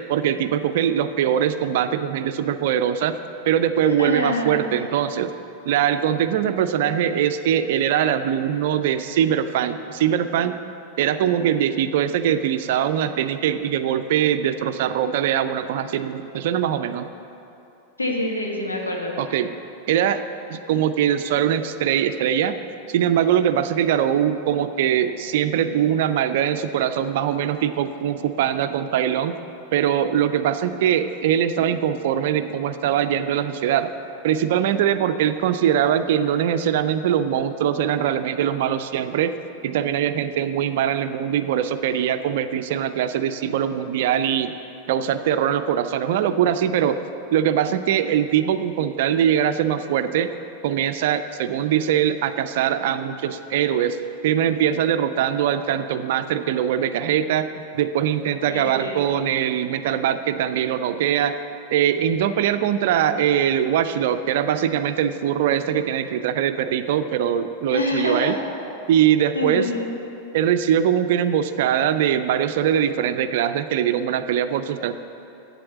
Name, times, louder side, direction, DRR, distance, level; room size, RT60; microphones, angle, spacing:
voice 1, 0.0-3.1 3.4-5.3 5.7-10.6 11.0-17.1 19.2-19.6 19.9-20.2 20.5-22.6 22.9-29.3 29.7-33.9 34.2-39.3 39.6-44.5 44.9-47.0 47.3-50.3 50.6-54.0 54.2-57.5 57.7-61.3 61.7-68.4 68.9-69.7 70.3-75.0, right 9 dB, 55° right, 11 dB, 0.4 m, -22 dB
voice 2, 4.0-4.7 18.0-19.1 58.4-59.1 67.7-68.4 69.3-69.9, left 1 dB, 80° left, 0 dB, 1.4 m, -26 dB
8.2 x 7.7 x 7.0 m, 2.9 s
figure-of-eight pair, 90°, 0 cm